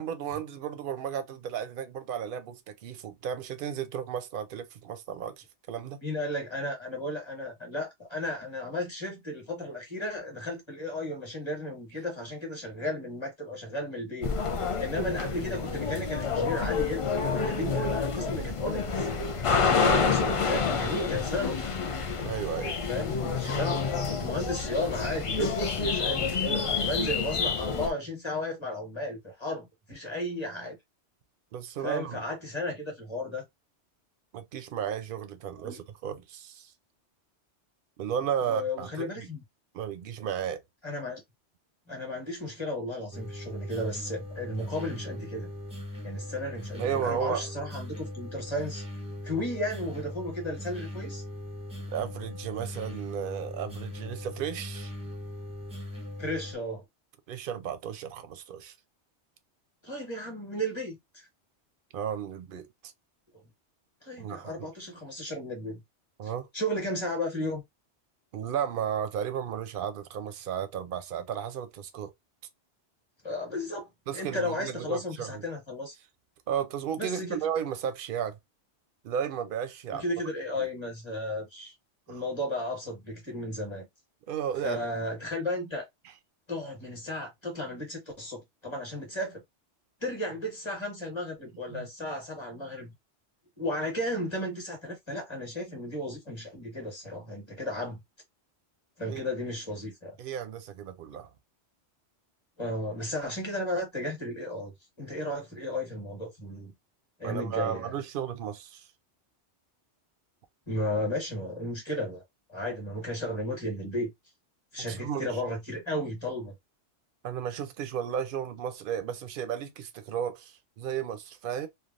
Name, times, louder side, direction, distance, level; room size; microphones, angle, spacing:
voice 1, 0.0-6.0 19.8-20.0 22.2-22.8 31.5-32.2 34.3-36.7 38.0-39.3 39.7-40.6 46.8-47.5 51.9-54.9 57.3-58.7 61.9-62.7 64.2-64.7 66.2-66.5 68.3-72.1 74.1-75.4 76.5-78.4 79.0-80.0 82.1-82.2 84.3-84.9 91.7-91.9 99.1-99.2 100.2-101.3 107.2-108.9 114.8-115.3 117.2-121.7, right 8 dB, 60° right, 0.7 m, -34 dB
voice 2, 6.0-14.3 14.8-19.1 19.7-21.6 22.9-30.8 31.8-33.4 35.6-35.8 38.2-39.4 40.8-41.2 41.9-45.5 46.0-48.8 49.2-51.2 56.2-56.8 59.8-61.3 63.3-63.4 64.0-65.8 66.2-67.6 73.2-75.9 77.0-77.4 79.9-81.7 82.1-83.9 84.6-85.9 86.5-89.4 90.0-92.9 93.6-98.0 99.0-100.1 102.6-106.7 107.2-107.9 110.7-112.2 112.5-114.1 114.7-116.5, left 1 dB, 25° left, 1.3 m, -34 dB
sound 1, 14.2-27.9, left 5 dB, 60° left, 0.3 m, -28 dB
sound 2, 43.1-56.6, left 1 dB, 5° right, 0.6 m, -40 dB
3.2 x 2.3 x 2.5 m
omnidirectional pair, 1.2 m